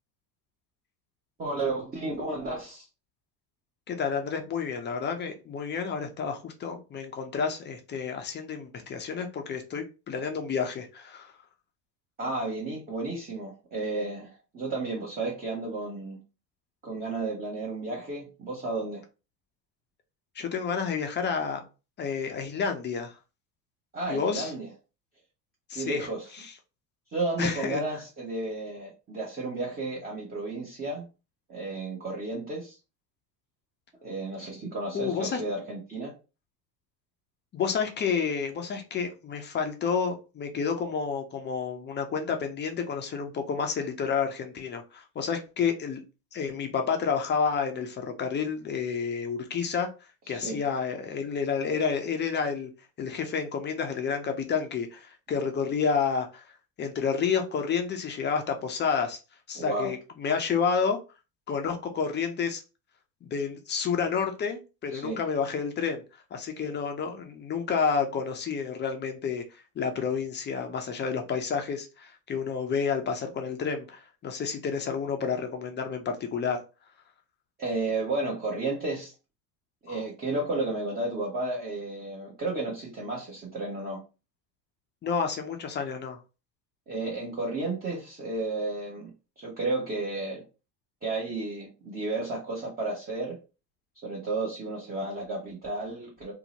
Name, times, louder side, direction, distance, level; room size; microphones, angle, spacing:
voice 1, 1.4-2.9 12.2-16.2 16.8-19.0 23.9-24.7 25.7-26.3 27.1-31.1 31.5-32.8 34.0-36.1 50.3-50.6 59.5-59.9 64.9-65.2 77.6-79.1 79.8-84.0 86.9-90.4 91.0-93.4 94.0-96.3, right 2 dB, 20° right, 0.7 m, -32 dB
voice 2, 3.9-11.3 20.4-21.6 22.0-23.2 24.1-24.5 25.7-26.1 26.4-26.5 27.4-27.8 34.9-35.4 37.5-46.0 46.3-49.9 50.3-52.7 53.0-56.4 56.8-59.2 59.5-61.0 61.5-62.6 63.2-66.0 66.3-76.6 79.9-80.0 85.0-86.2, left 6 dB, 25° left, 0.4 m, -30 dB
2.7 x 2.0 x 2.8 m
hypercardioid pair, 75°, 49 cm